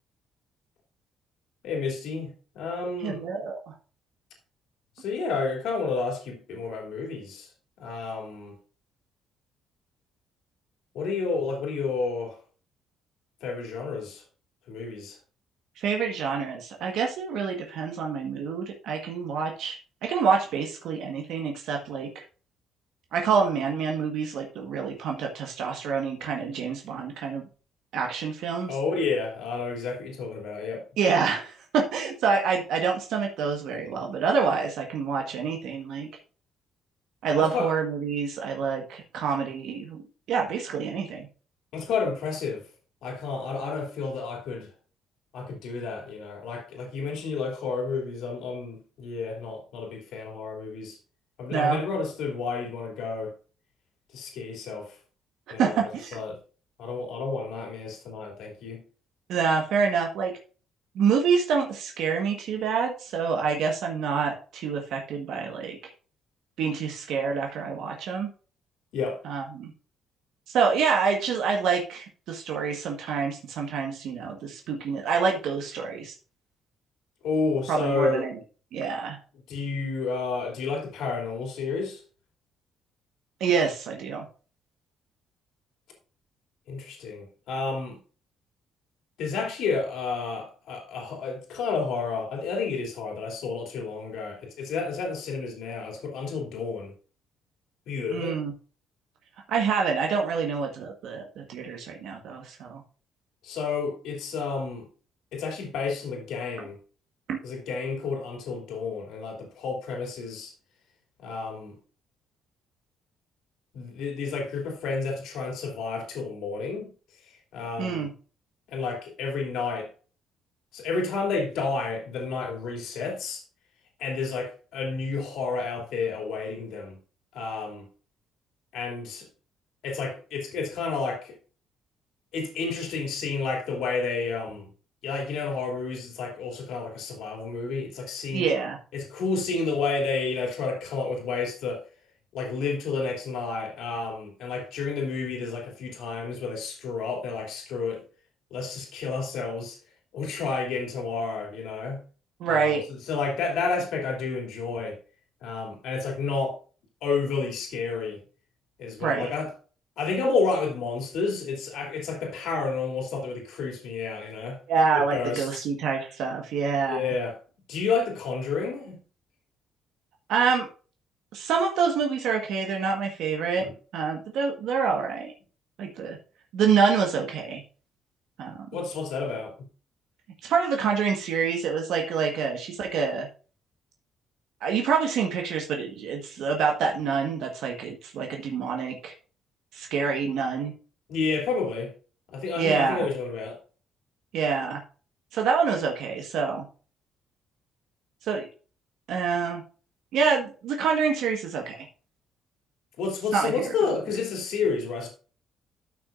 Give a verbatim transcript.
Hey Misty. Um, Hello. so yeah, I kind of wanted to ask you a bit more about movies. Um, what are your like? What are your favorite genres for movies? Favorite genres. I guess it really depends on my mood. I can watch I can watch basically anything except like I call them man man movies, like the really pumped up testosterone kind of James Bond kind of action films. Oh yeah, I know exactly what you're talking about. Yep. Yeah. so I, I I don't stomach those very well, but otherwise I can watch anything. Like I That's love quite horror movies, I like comedy. Yeah, basically anything. that's quite impressive. I can't. I, I don't feel that I could. I could do that. You know, like like you mentioned, you like horror movies. I'm. I'm. Yeah, not not a big fan of horror movies. I've, I've No. never understood why you'd want to go to scare yourself. You know, I just like I don't. I don't want nightmares tonight. Thank you. Yeah, fair enough. Like movies don't scare me too bad, so I guess I'm not too affected by like being too scared after I watch them. Yep. Um, so yeah, I just I like the stories sometimes, and sometimes you know the spookiness. I like ghost stories Oh, probably more than so any. Yeah. do you uh do you like the paranormal series? Yes, I do. Interesting. Um, there's actually a uh a, a, a kind of horror. I, I think it is horror that I saw not too long ago. It's it's out, it's out in the cinemas now. It's called Until Dawn. Have you heard of it? Mm. I haven't. I don't really know what the, the the theaters right now though. So. So it's um it's actually based on the game. There's a game called Until Dawn, and like the whole premise is um th these like group of friends have to try and survive till morning. Um, Hmm. and like every night, so every time they die, the night resets, and there's like a new horror out there awaiting them. Um, and it's like it's it's kind of like it's interesting seeing like the way they um yeah, like you know in horror movies it's like also kind of like a survival movie. It's like seeing Yeah. it's cool seeing the way they you know try to come up with ways to like live till the next night. Um, and like during the movie, there's like a few times where they screw up. They're like, screw it, let's just kill ourselves. We'll try again tomorrow. You know. Um, so, Right. so like that that aspect I do enjoy. Um, and it's like not overly scary as well. Like Right. I I think I'm all right with monsters. It's ac- it's like the paranormal stuff that really creeps me out. You know, Yeah, the like the ghosts. ghosty type stuff. Yeah. Yeah. Do you like The Conjuring? Um, some of those movies are okay. They're not my favorite, um, but they're, they're all right. Like the the Nun was okay. Um, What's what's that about? it's part of the Conjuring series. It was like like a she's like a uh, you've probably seen pictures, but it, it's about that nun that's like it's like a demonic, scary nun. Yeah, probably. I think I think I think I know Yeah, what you're talking about. yeah. So that one was okay. So so um, yeah, the Conjuring series is okay. What's It's what's not the, my what's favorite the because it's a series, right?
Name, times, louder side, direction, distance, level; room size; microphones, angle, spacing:
voice 1, 1.6-3.2 5.0-7.5 7.8-8.5 10.9-12.4 13.4-14.2 14.7-15.2 28.7-30.8 37.4-37.7 41.7-42.6 43.0-44.7 45.3-51.0 51.4-53.3 54.1-55.0 55.5-55.8 56.1-56.4 56.8-58.8 68.9-69.2 77.2-78.2 79.5-82.0 86.7-88.0 89.2-96.9 97.9-98.4 103.4-104.9 105.3-106.8 107.4-110.5 111.2-111.8 113.7-116.9 117.3-118.1 118.7-119.9 120.7-123.4 124.0-127.0 127.3-127.9 128.7-129.3 129.8-131.3 132.3-134.7 135.0-138.5 138.9-141.8 142.3-148.0 148.5-149.8 150.1-152.0 152.5-155.0 155.4-156.5 157.0-158.2 158.8-159.5 160.0-164.6 164.9-165.6 166.8-167.4 167.7-169.0 173.6-173.7 178.7-179.7 191.1-191.9 192.3-193.6 203.0-205.1, left 4 dB, 80° left, 2.9 m, -30 dB
voice 2, 3.0-3.7 15.8-22.2 23.1-27.4 27.9-28.8 31.0-36.1 37.2-40.0 40.3-41.3 51.5-51.8 55.6-56.2 59.3-60.3 60.9-65.9 66.6-68.3 69.2-69.7 70.5-76.1 77.7-78.4 78.7-79.2 83.4-84.2 98.1-98.5 99.5-102.8 107.3-107.4 117.8-118.1 138.3-138.8 152.4-152.8 159.0-159.3 164.7-167.1 170.3-170.7 171.3-173.7 173.9-175.3 175.8-176.2 176.5-177.6 178.4-178.6 180.4-183.3 184.6-189.1 189.7-190.7 192.6-193.1 194.3-194.8 195.3-196.6 198.2-198.5 199.1-199.6 200.1-201.8 203.3-203.7, right 5 dB, 75° right, 1.5 m, -27 dB
12.5 x 6.1 x 2.5 m
cardioid pair, 140°, 0 cm